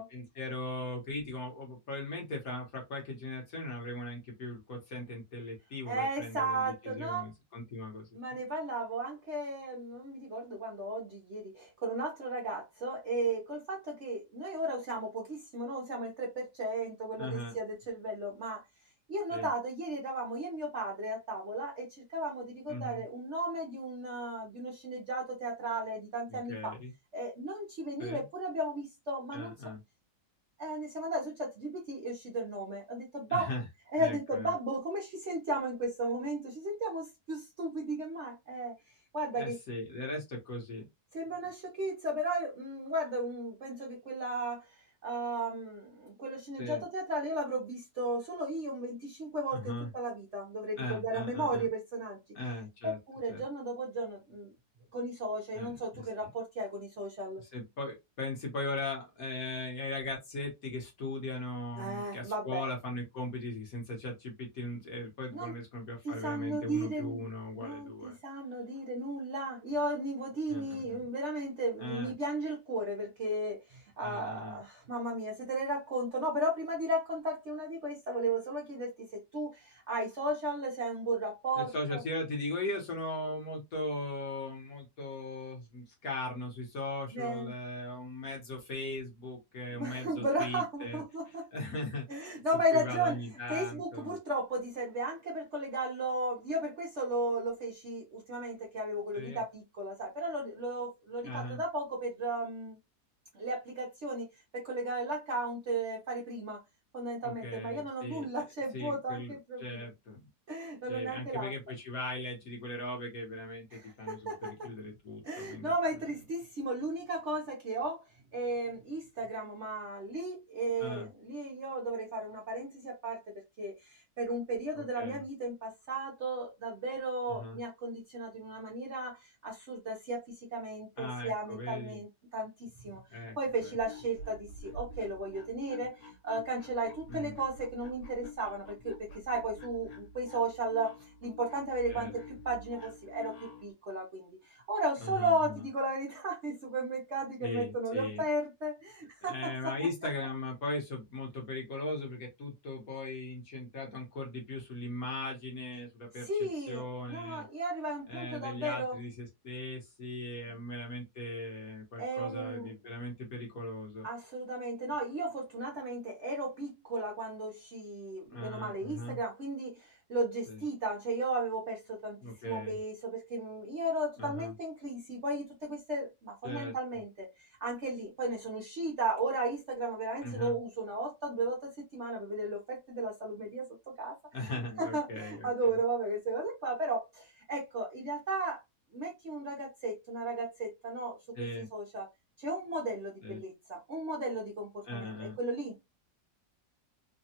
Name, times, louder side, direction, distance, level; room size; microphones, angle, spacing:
voice 1, 0.0-8.1 17.2-17.6 19.3-19.5 22.7-23.0 26.3-26.9 28.0-28.2 29.3-29.8 33.3-33.6 34.0-34.5 39.4-40.9 46.6-46.8 49.5-49.9 50.8-51.7 52.3-53.0 53.3-53.4 55.5-56.3 57.4-68.2 70.5-71.0 71.8-72.1 74.0-74.6 81.5-91.0 91.5-92.3 92.7-94.2 99.1-99.4 101.2-101.6 107.2-108.3 108.7-110.2 110.9-115.7 120.8-121.1 124.7-125.2 127.3-127.6 131.0-132.0 133.1-133.3 133.6-133.7 137.1-137.3 141.9-142.1 145.0-145.6 147.4-148.2 149.2-157.4 158.1-164.1 168.3-169.2 170.5-170.6 172.2-172.8 174.2-174.5 176.4-176.7 180.2-180.6 184.3-185.5 191.3-191.7 193.2-193.4 194.8-195.4, left 2 dB, 55° left, 1.4 m, -39 dB
voice 2, 5.9-7.2 8.1-18.6 19.1-26.7 27.1-29.5 30.6-33.5 33.9-38.7 39.1-39.6 41.1-52.2 52.8-54.5 54.9-57.4 61.8-62.6 65.3-65.5 66.0-67.2 67.6-82.0 87.1-87.5 89.7-91.5 92.1-93.2 93.5-102.8 103.3-104.3 104.5-106.6 106.9-109.8 110.5-111.5 113.7-114.7 115.2-118.0 118.3-149.7 156.3-159.0 162.0-162.7 164.0-172.2 172.4-177.3 177.6-183.7 184.0-184.5 184.8-188.6 188.9-191.2 191.7-192.1 192.4-195.8, right 2 dB, 55° right, 0.8 m, -35 dB
sound 1, 133.5-143.7, left 2 dB, 90° left, 1.6 m, -48 dB
3.3 x 2.3 x 2.7 m
omnidirectional pair, 1.9 m